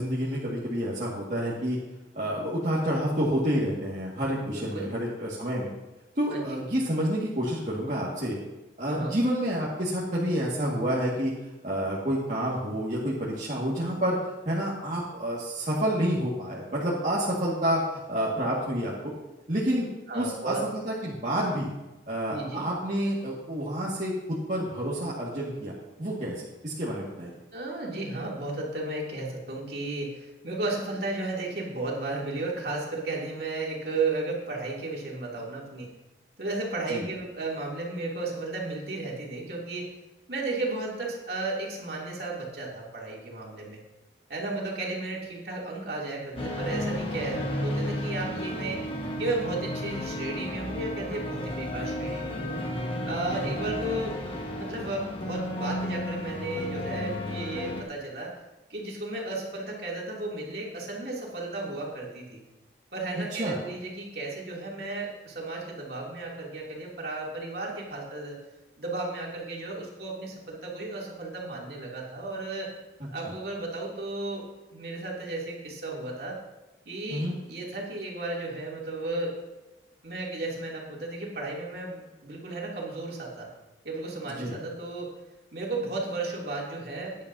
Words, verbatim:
ज़िंदगी में कभी-कभी ऐसा होता है कि अ, उतार-चढ़ाव तो होते ही रहते हैं, हर एक विषय में, बिल्कुल। हर एक समय में। तो हाँ जी। अ, ये समझने की कोशिश करूँगा आपसे अ, हाँ। जीवन में आपके साथ कभी ऐसा हुआ है कि अ, कोई काम हो या कोई परीक्षा हो जहाँ पर है ना आप अ, सफल नहीं हो पाए, मतलब असफलता अ, प्राप्त हुई आपको, लेकिन हाँ, उस और असफलता के बाद भी अ, जी, जी। आपने अ, वहाँ से खुद पर भरोसा अर्जन किया, वो कैसे? इसके बारे में बताइए। अ, जी हाँ, बहुत हद तक मैं कह सकता हूँ कि मेरे को असफलताएँ जो है देखिए बहुत बार मिली और ख़ासकर कह दें मैं एक अगर पढ़ाई के विषय में बताऊँ ना अपनी, तो जैसे पढ़ाई जी। के अ, मामले में मेरे को असफलता मिलती रहती थी क्योंकि मैं देखिए बहुत हद तक अ, एक सामान्य-सा बच्चा था पढ़ाई के मामले में। है ना? मतलब कह लें मेरे ठीक-ठाक अंक आ जाया करते थे पर ऐसा नहीं कह बोलते थे कि आप ये में कि मैं बहुत ही अच्छी श्रेणी में हूँ या कह दें बहुत ही बेकार श्रेणी में हूँ। अ, एक बार तो मतलब अ, बहुत बाद में जाकर मैंने जो है ये ये पता चला कि जिसको मैं असफलता कहता था वो मेरे लिए एक असल में सफलता हुआ करती थी। पर है ना अच्छा। कह लीजिए कि कैसे जो है मैं समाज के दबाव में आकर के या कह लिए परा परिवार के खासकर दबाव में आकर के जो है उसको अपनी सफलता को ही असफलता मानने लगा था और अच्छा। आपको अगर बताऊँ तो मेरे साथ जैसे एक किस्सा हुआ था हुँ, कि हुँ। ये था कि एक बार जो है मतलब मैं कि जैसे मैंने आपको बताया देखिए पढ़ाई में मैं बिल्कुल है ना कमज़ोर सा था, या बिल्कुल सामान्य सा जी। था, तो मेरे को बहुत वर्षों बाद जो है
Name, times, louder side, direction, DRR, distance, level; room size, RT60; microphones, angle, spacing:
voice 1, 0.0-1.8 2.1-5.7 6.2-8.4 8.8-11.3 11.6-14.2 14.5-19.1 19.5-19.9 20.1-21.7 22.1-25.7 26.0-26.3 26.6-27.3 36.9-37.0 53.3-53.5 63.4-63.6 73.2-73.3 77.1-77.3 84.4-84.5, equal, 40° right, -7 dB, 1.9 m, -29 dB
voice 2, 4.4-4.9 6.3-6.6 8.8-9.2 20.1-20.6 22.3-22.7 27.5-35.9 36.4-39.9 40.3-43.8 44.3-48.8 49.2-52.6 53.1-54.2 54.6-58.3 58.7-62.4 62.9-68.4 68.8-72.7 73.1-74.5 74.7-76.4 76.9-79.4 80.0-83.5 83.8-85.1 85.5-87.2, right 2 dB, 60° right, -3 dB, 2.8 m, -34 dB
sound 1, 46.4-57.8, left 1 dB, 30° left, 1.4 m, -33 dB
17.0 x 10.5 x 2.7 m, 1.0 s
head